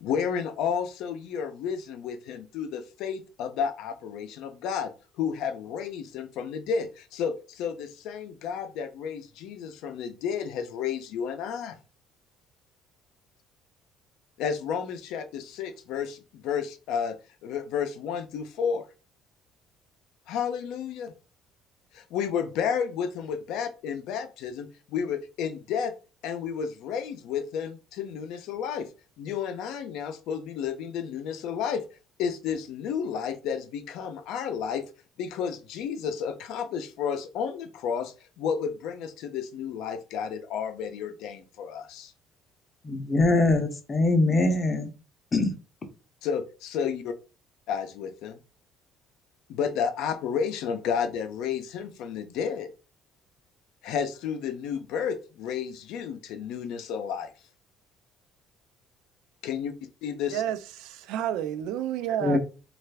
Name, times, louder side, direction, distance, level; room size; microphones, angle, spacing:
voice 1, 0.0-4.9 5.2-11.8 14.4-17.2 17.4-18.9 20.3-21.1 21.9-25.9 26.2-28.9 29.2-31.8 32.2-34.8 35.2-42.1 46.2-47.1 47.7-48.4 49.5-52.7 53.8-57.3 59.4-59.7 60.0-60.4, left 7 dB, 70° left, 0.5 m, -31 dB
voice 2, 42.8-44.9 45.3-45.5 62.2-62.4, left 2 dB, 20° left, 0.6 m, -23 dB
voice 3, 60.3-62.4, right 11 dB, 85° right, 0.4 m, -30 dB
3.2 x 2.4 x 3.3 m
cardioid pair, 160°, 0 cm